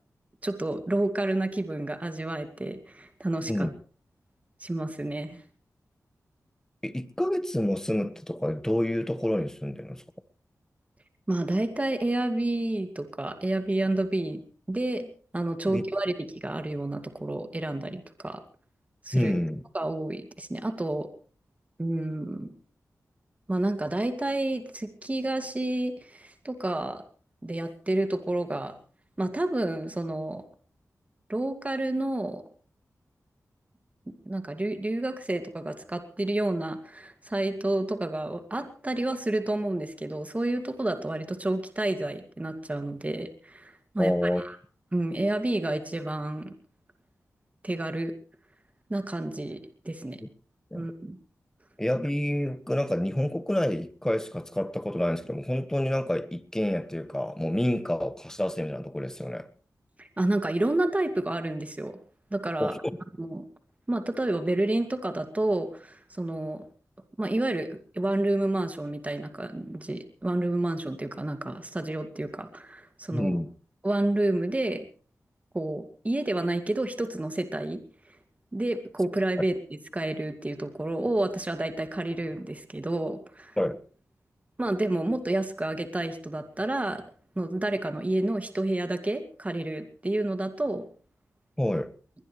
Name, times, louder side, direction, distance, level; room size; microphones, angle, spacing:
voice 1, 0.4-3.7 4.6-5.4 11.3-14.4 14.7-15.1 15.3-18.4 19.0-19.3 19.7-21.1 21.8-22.5 23.5-27.0 27.4-28.7 29.2-30.4 31.3-32.4 34.3-44.1 44.4-44.6 44.9-46.5 47.6-48.1 48.9-50.2 50.7-51.2 60.0-62.0 62.3-62.7 63.2-63.4 63.9-66.6 67.2-73.3 73.8-74.8 75.5-77.8 78.5-83.6 84.6-87.0 87.4-90.8, right 1 dB, 25° right, 2.2 m, -29 dB
voice 2, 6.8-10.0 15.7-15.8 19.1-19.6 44.0-44.4 50.2-50.3 50.7-50.9 51.8-59.5 62.6-63.0 73.1-73.5 83.6-83.8 91.6-91.9, left 1 dB, 10° left, 1.4 m, -28 dB
21.0 x 20.5 x 3.3 m
wide cardioid pair, 80°, 6 cm